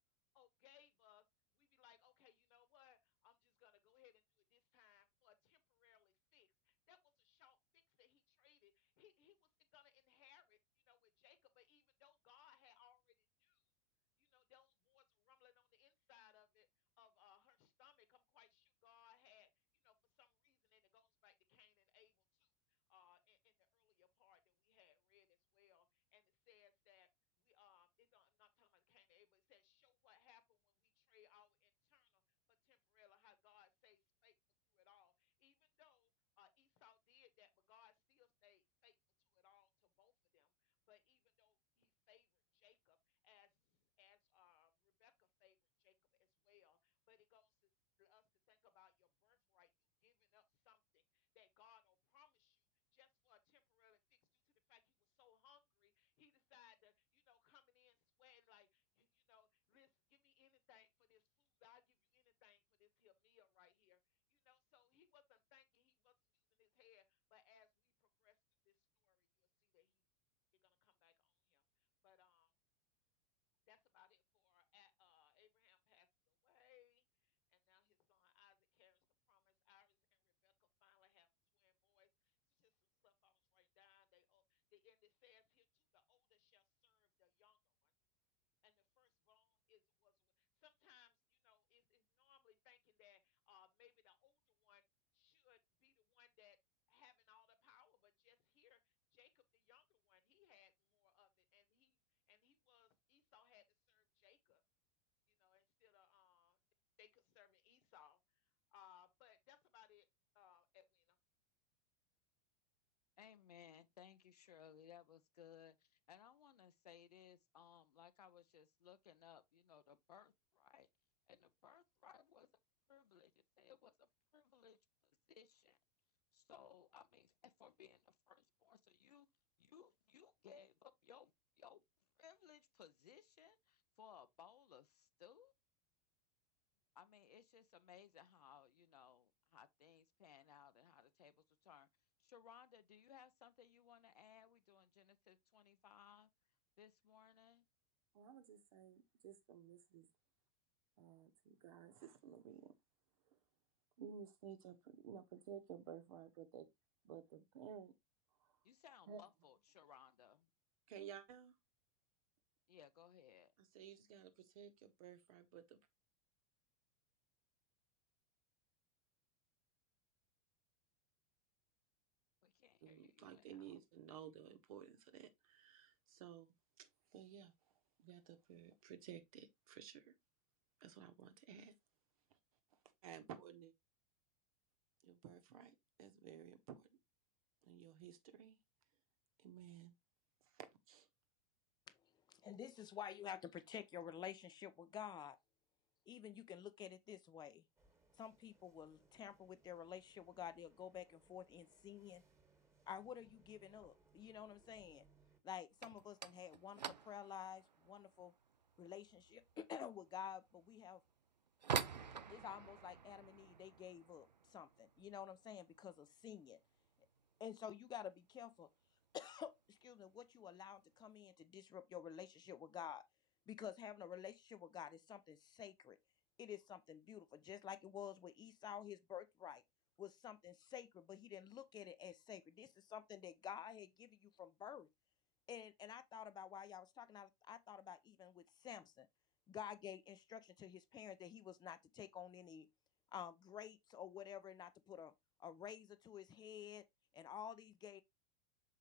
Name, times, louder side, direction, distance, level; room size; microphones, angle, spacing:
voice 1, 0.3-1.2 1.5-4.2 4.5-10.6 10.9-13.1 13.4-13.6 14.2-16.7 17.0-19.5 19.8-27.1 27.4-32.2 32.6-34.3 34.7-36.1 36.4-38.9 39.3-45.9 46.4-47.5 48.0-49.7 50.0-52.6 52.9-54.0 54.3-54.4 54.7-64.0 64.3-68.4 68.7-68.8 69.0-69.3 69.6-69.9 70.6-72.5 73.7-79.0 79.3-80.5 80.8-81.3 81.5-82.7 83.0-87.6 87.8-87.9 88.6-90.1 90.4-94.8 95.1-96.6 96.9-102.0 102.3-104.6 105.4-106.6 107.0-110.1 110.3-111.2, left 11 dB, 50° left, 1.2 m, -71 dB
voice 2, 113.2-120.9 121.3-122.5 122.9-123.3 123.6-124.8 125.3-125.8 126.3-129.3 129.6-131.3 131.6-131.8 132.2-135.5 136.9-141.9 142.2-146.3 146.8-147.6 158.6-160.5 162.7-163.5 172.4-173.8, left 9 dB, 70° left, 0.6 m, -63 dB
voice 3, 148.1-150.1 151.0-152.7 153.3-153.4 154.0-156.7 157.0-157.9 159.1-159.2 160.9-161.5 163.6-165.8 172.8-177.5 178.0-180.1 180.8-181.7 182.3-182.4 183.0-183.7 185.0-187.0 187.6-188.6 189.4-189.9 190.4-191.1, right 9 dB, 55° right, 1.0 m, -55 dB
voice 4, 192.3-195.4 196.1-197.6 198.2-202.2 202.9-205.1 205.4-208.3 208.8-211.0 212.3-216.6 217.4-218.7 219.1-223.0 223.5-226.0 226.4-229.6 230.0-234.9 235.5-239.1 239.5-242.7 243.1-245.1 245.4-246.8 247.1-248.0, left 9 dB, 20° left, 0.6 m, -51 dB
sound 1, 197.8-205.4, right 4 dB, 15° right, 1.6 m, -73 dB
sound 2, 205.7-216.5 216.7-217.3 217.6-217.9 218.2-218.3 219.0-219.1 220.0-220.3 220.6-221.1, right 7 dB, 80° right, 0.5 m, -48 dB
6.7 x 4.7 x 3.0 m
figure-of-eight pair, 90°, 21 cm